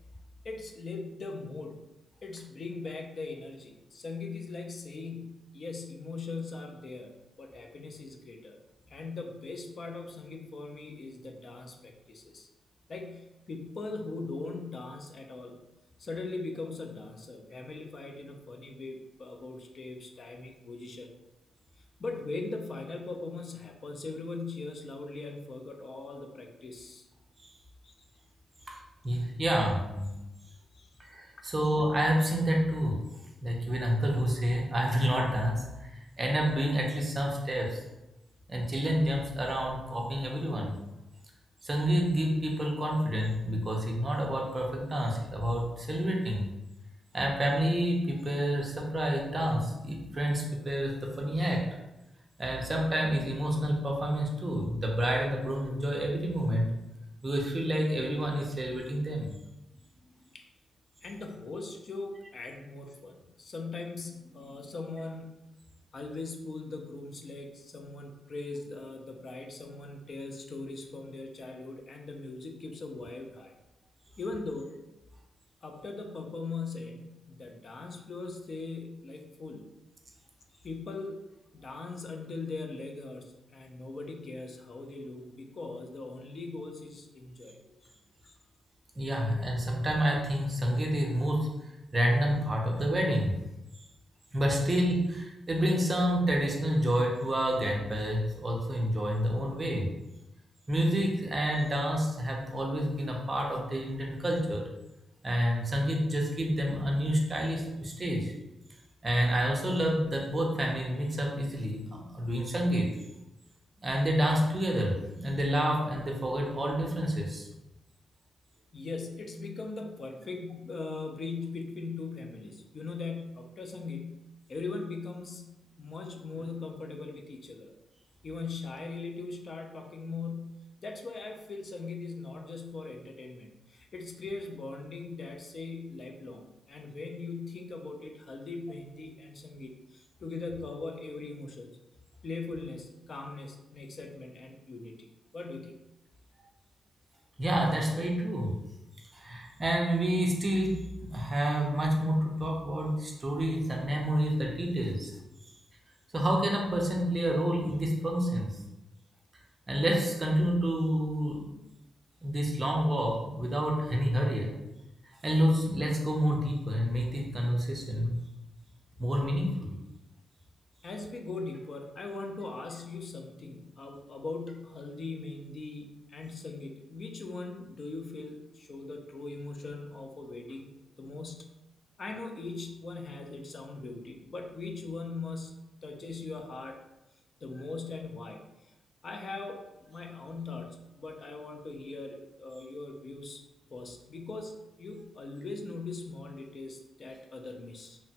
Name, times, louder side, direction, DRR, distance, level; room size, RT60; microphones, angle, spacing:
voice 1, 0.4-1.8 2.2-8.6 8.9-12.5 12.9-15.6 16.0-21.1 21.8-27.0 27.8-27.9 30.7-30.9 31.4-31.5 60.0-60.5 61.0-65.4 65.9-73.6 74.2-74.8 75.6-79.7 80.5-81.2 81.5-87.9 88.2-88.4 89.2-89.4 118.7-127.7 128.2-141.7 142.2-145.8 170.8-180.7 181.0-181.5 182.0-185.5 185.8-186.8 187.4-188.4 189.0-193.4 193.7-198.0, left 3 dB, 40° left, 3 dB, 0.3 m, -40 dB
voice 2, 28.7-30.1 31.0-33.0 33.4-37.8 38.5-40.7 41.6-46.5 47.1-51.7 52.4-56.6 57.2-59.3 89.0-91.5 91.9-93.4 94.3-99.9 100.7-104.7 105.2-108.3 109.0-112.9 113.8-117.5 147.4-148.6 149.1-155.1 156.1-158.6 159.7-161.6 162.2-164.6 165.2-168.2 169.0-169.7, equal, 25° right, 0 dB, 0.5 m, -29 dB
2.9 x 2.2 x 2.7 m, 0.96 s
wide cardioid pair, 160°, 0 cm